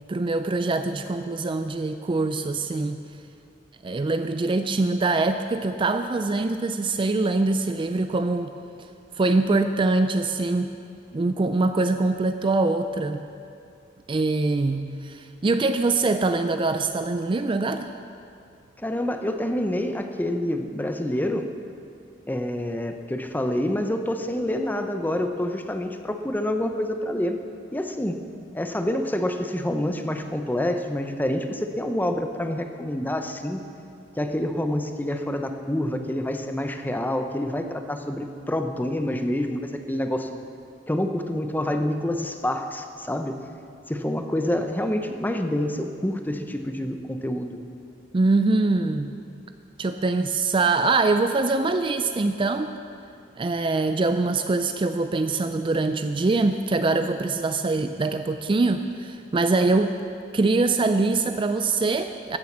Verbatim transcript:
para o meu projeto de conclusão de curso, assim. Eu lembro direitinho da época que eu estava fazendo o T C C e lendo esse livro, e como foi importante, assim, uma coisa completou a outra. E, e o que que você está lendo agora? Você está lendo um livro agora? Caramba, eu terminei aquele brasileiro é, que eu te falei, mas eu tô sem ler nada agora, eu tô justamente procurando alguma coisa para ler. E assim, é, sabendo que você gosta desses romances mais complexos, mais diferentes, você tem alguma obra para me recomendar, assim, que é aquele romance que ele é fora da curva, que ele vai ser mais real, que ele vai tratar sobre problemas mesmo, vai ser aquele negócio que eu não curto muito, uma vibe Nicholas Sparks, sabe? Se for uma coisa realmente mais densa, eu curto esse tipo de conteúdo. Uhum. Deixa eu pensar. Ah, eu vou fazer uma lista, então, é, de algumas coisas que eu vou pensando durante o dia, que agora eu vou precisar sair daqui a pouquinho, mas aí eu crio essa lista para você,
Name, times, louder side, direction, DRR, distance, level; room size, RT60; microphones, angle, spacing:
voice 1, 0.1-3.0 3.8-8.5 9.2-10.7 11.1-13.2 14.1-17.9 48.1-49.1 49.8-52.7 53.4-60.0 60.3-62.4, right 3 dB, 25° right, 8 dB, 0.4 m, -23 dB
voice 2, 18.8-21.5 22.3-27.4 27.7-28.2 28.5-33.6 34.2-40.3 40.9-43.4 43.9-47.6, left 1 dB, 10° left, 6 dB, 0.7 m, -27 dB
14.5 x 7.6 x 7.2 m, 2.5 s
head